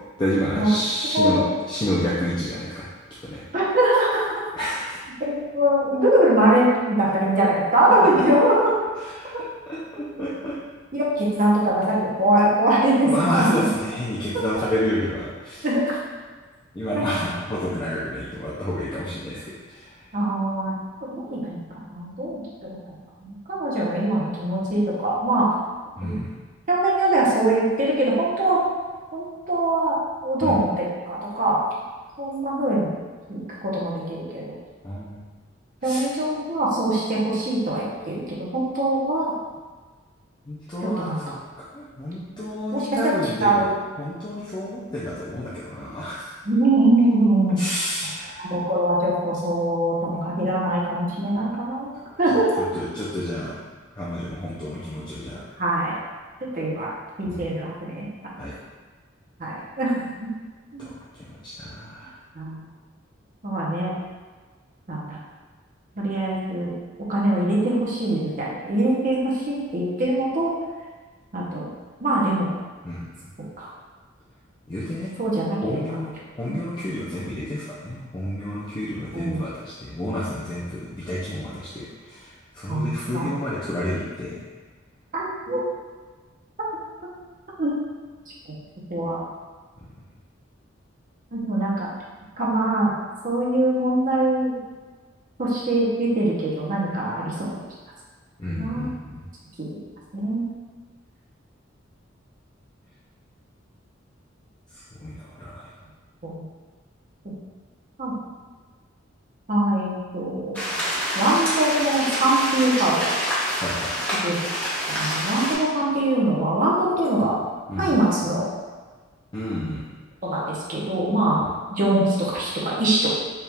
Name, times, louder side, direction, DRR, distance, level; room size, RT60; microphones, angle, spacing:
voice 1, 0.2-2.9 3.2-3.4 4.6-5.0 8.1-8.2 9.1-9.4 9.7-10.5 13.1-15.7 16.7-20.0 26.0-26.3 30.4-30.6 34.8-35.2 35.8-36.0 40.5-41.4 41.7-43.7 44.0-46.3 47.6-48.5 52.1-52.4 52.7-53.6 54.0-55.4 57.3-57.5 58.4-58.5 60.8-62.1 72.8-73.3 74.7-75.1 75.6-84.4 98.4-99.1 104.7-105.7 113.6-113.9 117.7-117.9 119.3-119.8 121.4-121.5, left 1 dB, 25° left, -9 dB, 0.6 m, -29 dB
voice 2, 3.5-4.4 5.2-8.8 9.3-9.4 10.9-13.7 15.6-16.0 16.9-17.0 20.1-20.7 21.0-25.5 26.0-26.1 26.7-28.6 29.1-31.6 32.2-32.9 33.3-34.5 35.8-39.3 40.8-41.3 42.7-43.1 43.4-43.7 46.4-47.8 48.4-51.9 52.2-52.6 55.6-56.0 56.5-56.9 57.2-58.1 59.4-60.1 60.7-60.9 62.3-62.6 63.4-63.9 64.9-65.2 66.0-66.7 67.1-70.5 71.3-71.7 72.0-72.5 73.4-73.7 75.2-75.8 79.1-79.4 82.7-83.3 85.1-85.6 87.6-87.7 88.4-88.5 88.9-89.2 91.3-91.9 92.4-92.9 93.2-94.5 95.4-97.6 98.6-98.9 99.6-99.7 100.1-100.5 106.2-106.4 107.2-107.3 108.0-108.1 109.5-110.6 111.1-113.2 114.2-114.4 114.9-117.4 117.8-118.5 120.2-121.5 121.8-123.1, right 1 dB, 45° right, -5 dB, 0.9 m, -22 dB
sound 1, 110.5-115.5, equal, 10° left, 1.2 m, -27 dB
4.5 x 2.5 x 3.5 m, 1.4 s
head